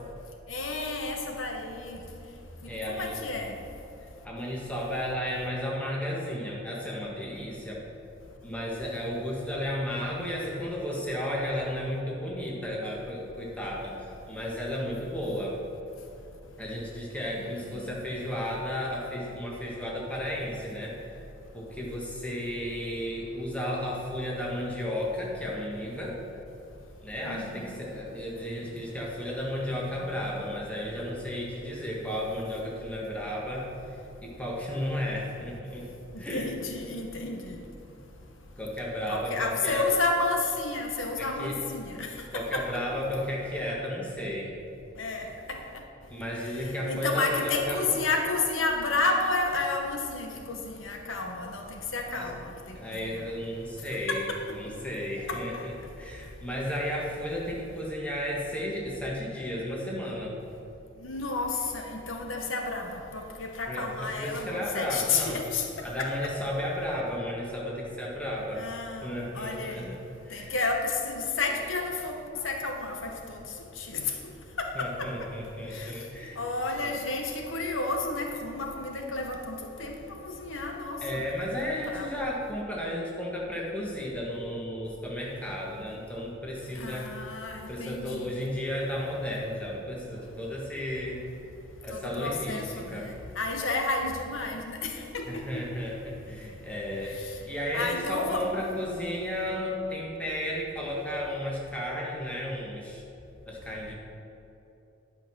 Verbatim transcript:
É, essa daí. É, como é que é? A maniçoba, ela é mais amargazinha. Essa é uma delícia. Mas é, o gosto dela é amargo e assim, quando você olha, ela não é muito bonita, coitada. Mas ela é muito boa. A gente diz que é como se fosse a feijoada, uma feijoada paraense, né? Porque você usa a folha da mandioca, que é a maniva, né? Acho que tem que ser. Tem gente que diz que é a folha da mandioca brava, mas aí eu já não sei te dizer qual a mandioca que não é brava e qual que não é. Entendi, entendi. Qual que é brava? Qual que, qual você que é? Usa a mansinha, você usa a mansinha. Qual que é brava, qual que é quieta, eu não sei. É. Mas dizem que a folha então, da mandioca. Então, mas que tem que cozinhar, cozinhar brava é a mansinha que cozinha, a calma. Não, tem que ser a calma. Que tem que aí eu não sei, não sei. Mas aí a folha tem que cozinhar é seis, sete dias, uma semana. Nossa, então deve ser a brava, porque pra acalmar ela com sete dias. A da maniçoba é a brava, a maniçoba tem que ser a brava. Ah, hum. Olha aí, tem que ela precisa de sete dias no fogo pra se acalmar, faz todo sentido. Olha, gente, que curioso, né? Como uma comida que leva tanto tempo pra cozinhar, nossa. É, mas aí a gente já compra, a gente compra pré-cozida no, no supermercado, né? Então não precisa, ah, precisa todo, hoje em dia tá moderno, já não precisa de toda esse, essa logística. Né? Aí já é raiz demais, né? É, e aí a gente só compra, cozinha, tempera e coloca umas carnes, né? Uns, umas carnes de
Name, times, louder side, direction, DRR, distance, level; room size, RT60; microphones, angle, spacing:
voice 1, 0.5-2.0 2.6-3.5 17.4-17.8 27.2-27.7 36.1-37.6 39.1-42.8 45.0-45.6 46.9-52.4 52.7-53.3 54.1-54.4 55.3-55.4 61.0-65.7 66.0-66.1 68.5-69.1 69.3-70.0 70.3-73.4 73.8-74.1 74.6-75.1 75.7-75.9 76.4-79.9 80.2-81.2 81.9-82.1 86.8-88.3 91.9-95.4 97.2-97.3 97.7-98.5, left 3 dB, 70° left, 3 dB, 1.0 m, -31 dB
voice 2, 2.7-3.2 4.2-7.9 8.4-15.6 16.6-21.2 21.5-26.2 27.0-33.7 34.2-35.9 36.2-36.5 38.6-39.9 41.2-41.6 42.3-44.6 46.1-47.8 52.0-52.3 52.7-60.4 63.7-65.4 65.8-68.7 69.0-70.0 70.2-70.5 74.7-76.4 76.8-76.9 81.0-87.1 87.7-91.2 91.8-93.1 95.3-97.2 97.4-103.0 103.4-103.9, left 1 dB, 5° left, -3 dB, 1.5 m, -33 dB
10.5 x 5.6 x 6.1 m, 2.8 s
head